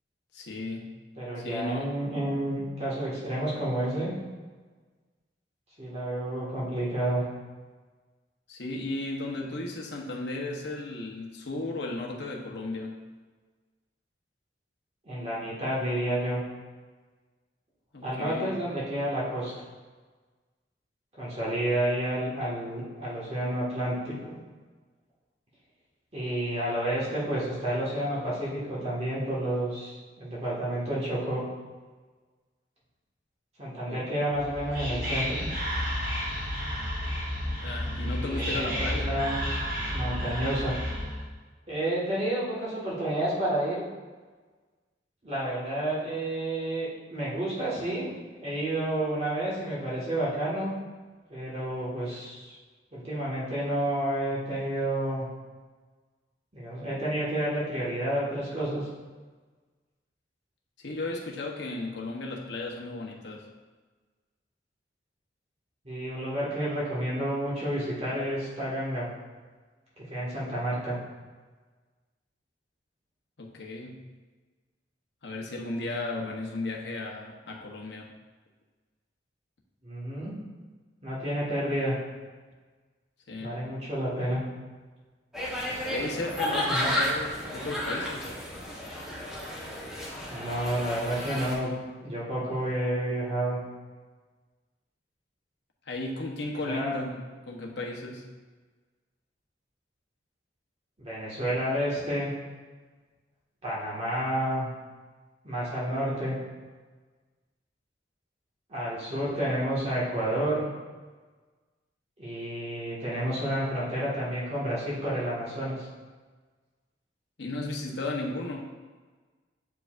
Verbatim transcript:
Sí, Pero sí, ya ¿no? en, en casos extremos como ese, sí la veo complicada. Sí, y donde tú dices Santander es el sur o el norte de Colombia. En la mitad, diría yo. Al Ok, norte es donde queda la costa, con salida ahí al, al, al Océano Atlántico. Y al oeste, pues está el Océano Pacífico también por los, el departamento del Chocó. Santander o- queda más o menos en el centro. ya, ¿y no te gusta ir a la playa? Queda montañosa. He tenido pocas oportunidades para ir. La verdad, eh, me gusta, sí. He ido una vez y me parece bacano, pero pues últimamente no he tenido, digamos, he tenido que darle prioridad a otras cosas. Sí, yo he escuchado que en Colombia las playas son muy bonitas. Y un lugar que recomiendo mucho visitar es Taganga, que queda en Santa Marta. Ok, a ver si algún día organizo un viaje a, a Colombia. Ujú. No tiene pérdida, Sí. vale mucho la pena. ¿Y hay cerca entonces más lados, otros países? No, la verdad que no, yo poco he viajado. ¿Ahí con quién Quizá colindan? ¿Con qué países? Venezuela al este, Panamá más al norte, al sur tenemos a Ecuador y tenemos una frontera también con Brasil por el Amazonas. ¿Y no has visitado a ninguno?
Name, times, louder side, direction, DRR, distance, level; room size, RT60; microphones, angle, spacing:
voice 1, 0.3-0.9 1.4-2.0 8.5-13.0 17.9-18.6 33.9-34.0 37.6-39.2 60.8-63.5 73.4-74.0 75.2-78.1 83.3-83.6 85.9-88.3 95.9-98.3 117.4-118.7, left 2 dB, 65° left, 0 dB, 0.9 m, -35 dB
voice 2, 1.2-4.1 5.8-7.2 15.0-16.4 18.0-19.5 21.2-24.4 26.1-31.4 33.6-35.5 38.2-39.5 39.8-40.7 41.7-43.8 45.2-48.1 48.4-50.7 51.3-52.6 52.9-55.3 56.5-58.9 65.8-69.1 70.1-70.9 79.8-80.4 81.0-82.0 83.4-84.4 86.4-86.9 90.3-91.7 92.0-93.6 96.6-97.0 101.0-102.3 103.6-104.7 105.4-106.4 108.7-110.7 112.2-115.9, right 1 dB, 35° right, -7 dB, 1.6 m, -30 dB
Whispering, 34.3-41.2, equal, 50° right, 1.4 m, -31 dB
sound 1, 85.3-91.5, left 1 dB, 5° right, 1.4 m, -32 dB
8.1 x 4.8 x 2.5 m, 1.4 s
head